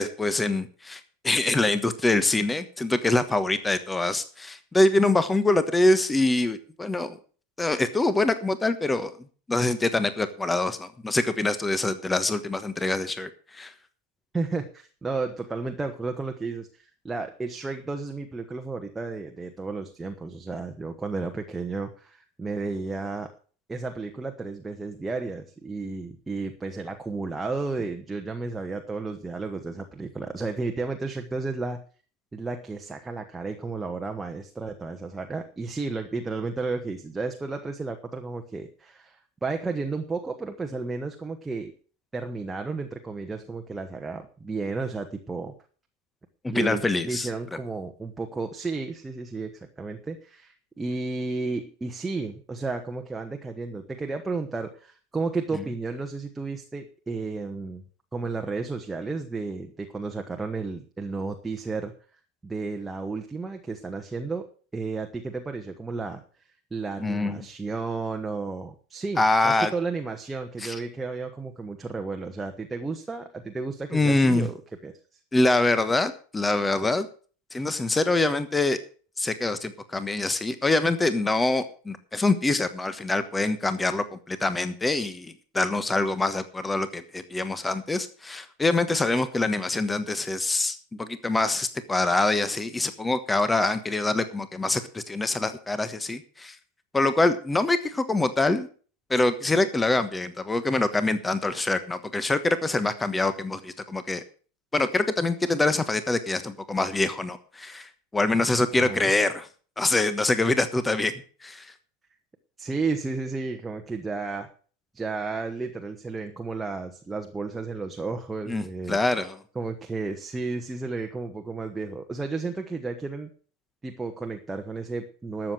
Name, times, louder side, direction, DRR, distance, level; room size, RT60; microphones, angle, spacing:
voice 1, 0.0-7.2 7.6-9.1 9.5-13.7 46.4-47.3 67.0-67.4 69.2-69.7 70.6-70.7 73.9-74.5 75.3-77.1 77.5-78.8 79.2-96.5 96.9-98.7 99.1-104.2 104.7-109.5 109.8-111.1 111.4-111.7 118.5-119.4, left 2 dB, 10° left, 12 dB, 1.2 m, -25 dB
voice 2, 14.3-23.3 23.7-31.8 32.3-41.7 42.1-45.5 46.5-49.5 49.8-57.8 58.1-61.9 62.4-64.5 64.7-66.2 66.7-75.2 108.8-109.1 112.6-114.5 114.9-119.0 119.5-123.3 123.8-125.5, right 3 dB, 10° right, 4 dB, 1.3 m, -32 dB
13.0 x 7.6 x 6.4 m, 0.41 s
figure-of-eight pair, 85°, 0 cm